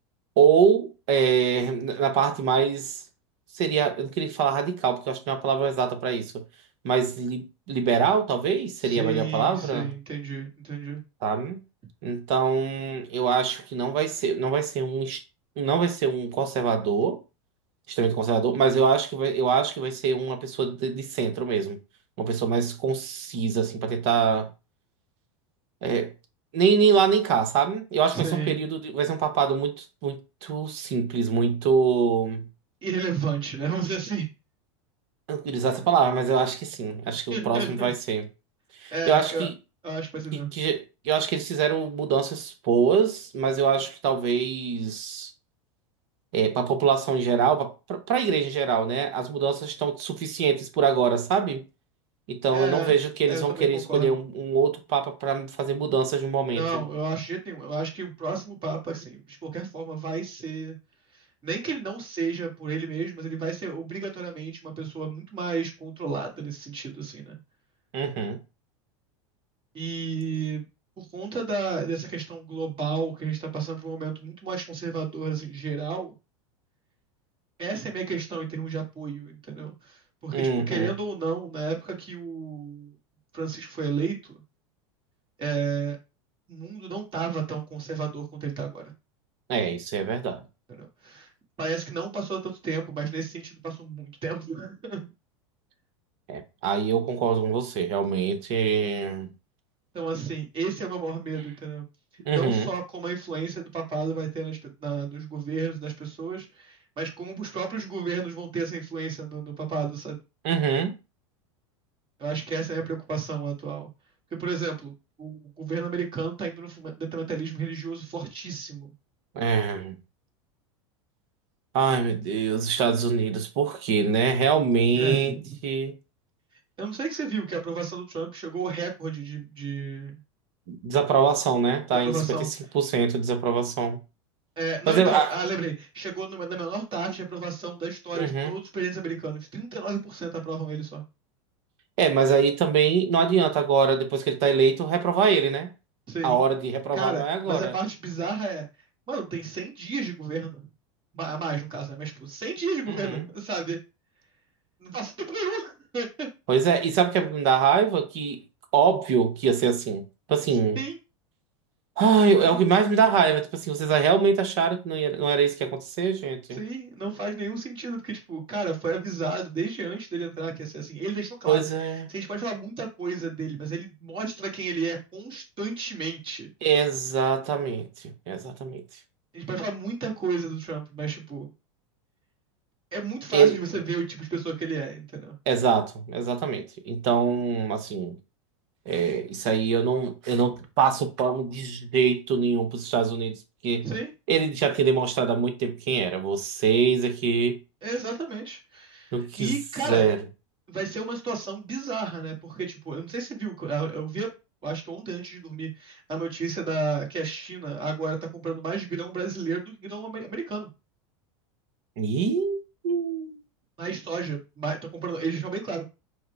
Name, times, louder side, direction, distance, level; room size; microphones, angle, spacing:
voice 1, 0.4-3.0 3.5-6.4 6.8-9.9 11.2-11.6 12.0-15.2 15.6-17.2 17.9-21.8 22.2-24.5 25.8-26.1 26.5-32.5 35.3-38.2 38.8-39.5 40.5-45.3 46.3-51.6 52.3-56.6 67.9-68.4 80.3-80.9 89.5-90.4 96.3-99.3 102.3-102.7 110.4-110.9 119.3-119.9 121.7-125.4 125.6-125.9 130.7-132.5 132.7-134.0 134.9-135.4 138.1-138.5 142.0-145.7 146.2-147.7 152.9-153.3 156.5-158.4 158.7-160.0 160.3-160.8 162.0-166.6 171.5-172.1 176.6-178.8 183.3-183.6 185.5-188.2 188.9-193.4 193.6-193.9 194.3-197.6 199.1-199.5 199.8-200.2 212.0-213.4, right 6 dB, 60° right, 1.0 m, -24 dB
voice 2, 8.8-11.0 28.1-28.6 32.8-34.3 37.3-37.9 38.9-39.5 39.8-40.5 52.5-52.9 53.3-54.1 56.6-60.8 61.4-67.4 69.7-70.7 71.0-76.1 77.6-82.9 83.3-84.4 85.4-86.0 86.5-88.8 90.7-91.3 91.6-95.1 99.9-101.9 102.3-110.2 112.2-113.9 114.4-114.9 115.2-118.9 124.9-125.5 126.8-130.2 132.0-132.5 134.6-141.1 146.1-146.4 146.9-148.7 149.1-150.7 151.1-153.8 154.8-156.3 160.5-161.0 162.4-162.6 166.5-171.6 172.1-176.5 179.3-181.5 182.9-185.4 193.8-194.1 197.8-200.1 200.7-204.3 204.6-210.7 213.8-215.8, right 5 dB, 30° right, 1.7 m, -32 dB
4.7 x 2.2 x 4.5 m
hypercardioid pair, 100°, 16 cm